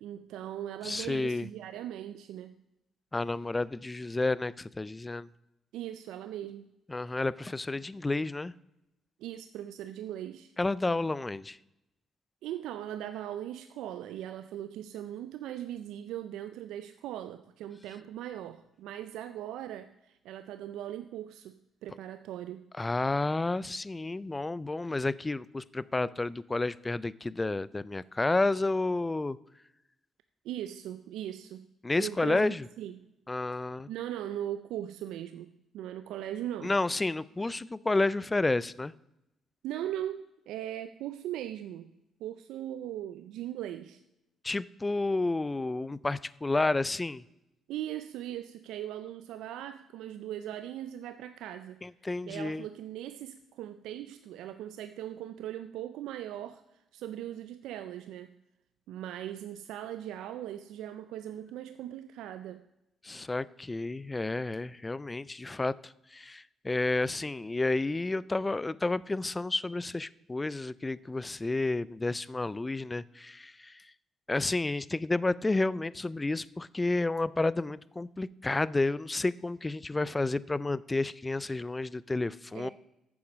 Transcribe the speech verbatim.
Então ela vê isso Sei. diariamente, né? A namorada de José, né, que você tá dizendo. Isso, ela mesma. Aham, ela é professora de inglês, não é? Isso, professora de inglês. Ela dá aula onde? Então, ela dava aula em escola e ela falou que isso é muito mais visível dentro da escola, porque é um tempo maior. Mas agora ela tá dando aula em curso preparatório. Ah, sim, bom, bom. Mas aqui no curso preparatório do colégio perto daqui da, da minha casa ou Isso, isso. nesse No caso, colégio? sim. Ah, Não, não, no curso mesmo. Não é no colégio, não. não, sim, no curso que o colégio oferece, né? Não, não. É curso mesmo. Curso de inglês. Tipo um particular assim? Isso, isso, que aí o aluno só vai lá, fica umas duas horinhas e vai para casa. E aí ela Entendi. falou que nesse contexto ela consegue ter um controle um pouco maior sobre o uso de telas, né? Mas em sala de aula isso já é uma coisa muito mais complicada. Saquei, é, é, realmente, de fato. É, assim, e aí eu tava, eu tava pensando sobre essas coisas, eu queria que você me desse uma luz, né? Assim, a gente tem que debater realmente sobre isso, porque é uma parada muito complicada. Eu não sei como que a gente vai fazer para manter as crianças longe do telefone, É.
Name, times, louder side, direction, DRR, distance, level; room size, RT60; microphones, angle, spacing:
voice 1, 0.0-2.6 5.7-6.7 9.2-10.5 12.4-22.7 30.4-31.7 32.0-33.0 33.9-36.7 39.6-41.9 42.2-44.0 47.7-51.8 52.3-58.3 58.9-62.7 82.5-82.7, right 11 dB, 90° right, 10 dB, 0.4 m, -39 dB
voice 2, 0.8-1.5 3.1-5.3 6.9-8.5 10.6-11.6 22.8-29.4 31.8-32.7 33.3-33.9 36.6-38.9 44.4-47.2 51.8-52.6 63.0-73.9 74.3-82.7, left 2 dB, 20° left, 19 dB, 0.3 m, -31 dB
9.7 x 7.0 x 5.0 m, 0.89 s
cardioid pair, 90°, 0 cm